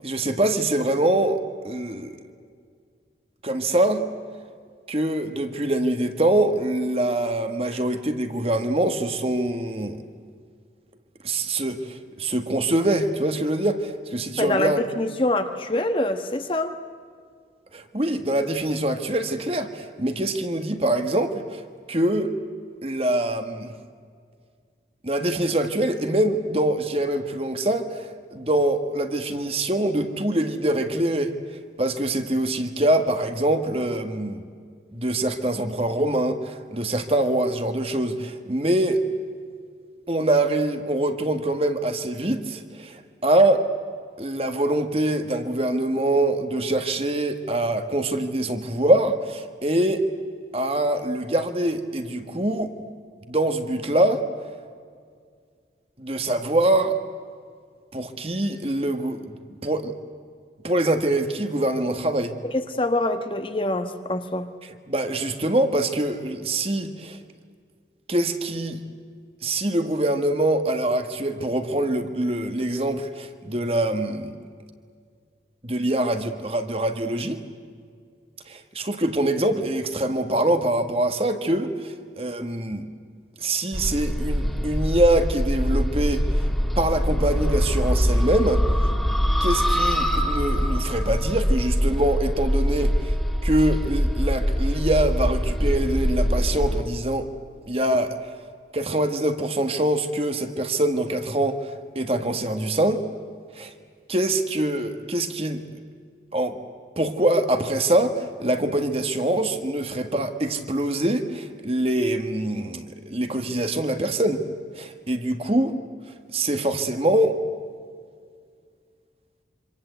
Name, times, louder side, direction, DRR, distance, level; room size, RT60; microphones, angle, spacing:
voice 1, 0.0-1.4 1.6-2.2 3.4-4.0 4.9-10.0 11.2-14.8 17.7-21.6 21.9-22.3 22.8-23.7 25.0-31.3 31.8-34.5 34.9-39.0 40.1-43.6 44.2-50.1 50.5-52.7 53.3-54.2 56.0-57.0 57.9-59.9 60.6-62.3 64.6-67.2 68.1-68.8 69.4-74.4 75.6-77.4 78.5-82.9 83.4-86.5 86.7-88.6 89.4-93.1 93.4-97.3 97.7-98.2 98.7-103.0 103.5-103.7 104.1-105.6 106.3-106.6 107.0-114.4 114.7-115.7 116.3-117.4, right 1 dB, 35° right, 7 dB, 1.7 m, -24 dB
voice 2, 14.4-16.8 62.5-64.5, left 1 dB, 30° left, 7 dB, 1.4 m, -25 dB
sound 1, 83.7-96.8, equal, ahead, 2.7 m, -23 dB
27.0 x 25.5 x 8.1 m, 2.1 s
head